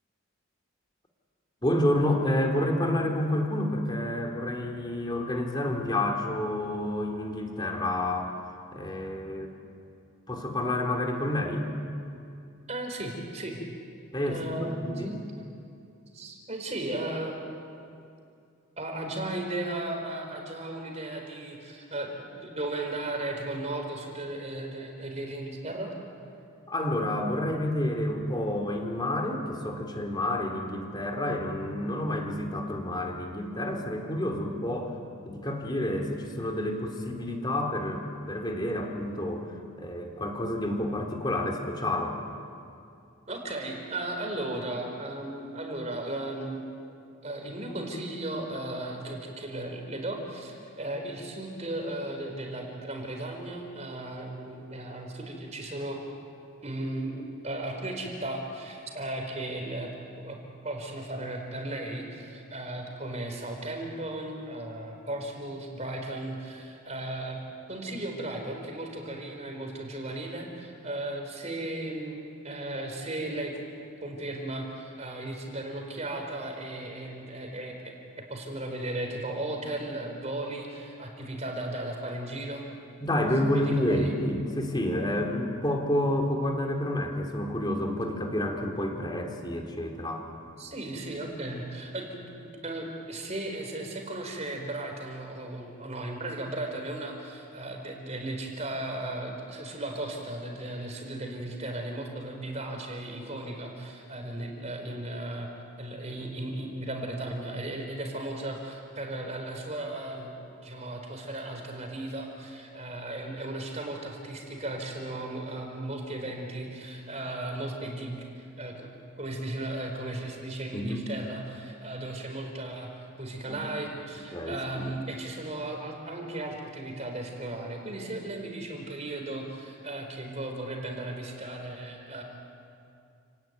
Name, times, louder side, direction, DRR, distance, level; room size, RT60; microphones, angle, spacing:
voice 1, 1.6-8.4 8.7-9.5 10.3-11.7 14.1-15.2 26.7-35.0 35.2-42.2 83.0-90.3 120.7-121.1 123.5-123.6 124.3-124.9, left 1 dB, 20° left, 2 dB, 3.0 m, -29 dB
voice 2, 12.7-13.6 14.3-15.2 16.1-17.4 18.8-25.9 43.3-46.7 47.2-56.0 56.6-67.4 67.7-73.6 74.0-82.6 83.5-84.2 90.6-105.5 105.8-118.9 119.2-132.2, right 1 dB, 30° right, 2 dB, 4.4 m, -36 dB
29.5 x 19.0 x 9.4 m, 2.5 s
head